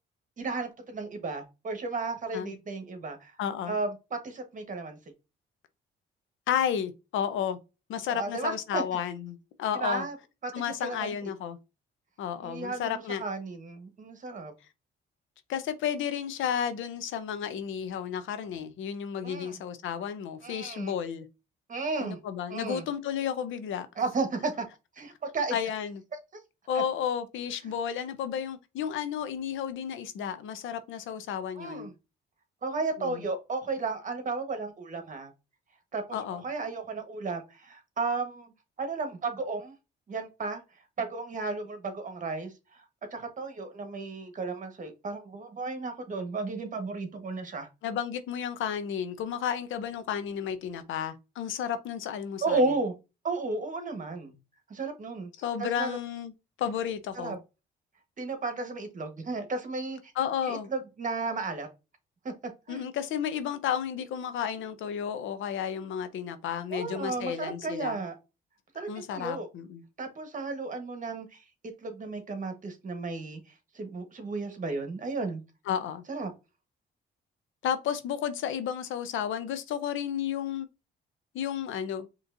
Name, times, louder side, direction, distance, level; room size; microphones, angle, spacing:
voice 1, 0.4-3.4 3.7-5.0 8.1-8.8 9.7-10.1 10.4-11.3 12.4-14.5 19.2-19.6 20.4-21.0 21.7-22.2 22.5-22.9 24.0-24.6 25.0-25.6 31.5-31.9 32.6-35.3 35.9-38.5 38.8-39.7 40.1-40.6 41.0-42.5 43.1-47.7 52.4-52.9 53.2-54.3 54.7-55.3 55.6-56.0 57.2-57.4 58.2-60.1 60.5-61.7 62.2-62.3 62.7-62.8 66.7-68.1 68.7-69.5 70.0-71.4 71.8-73.4 73.7-75.4 76.1-76.3, right 3 dB, 40° right, 1.2 m, -33 dB
voice 2, 3.4-3.7 6.5-7.6 7.9-10.0 10.5-11.6 12.2-13.2 15.5-21.3 22.0-23.9 25.5-26.0 26.7-31.9 33.0-33.2 36.1-36.4 47.8-52.7 55.4-56.3 56.6-57.4 60.2-60.7 62.7-68.0 68.9-69.8 75.7-76.0 77.6-80.7 81.3-82.1, left 8 dB, 80° left, 0.7 m, -32 dB
5.2 x 3.0 x 2.5 m
cardioid pair, 90°, 20 cm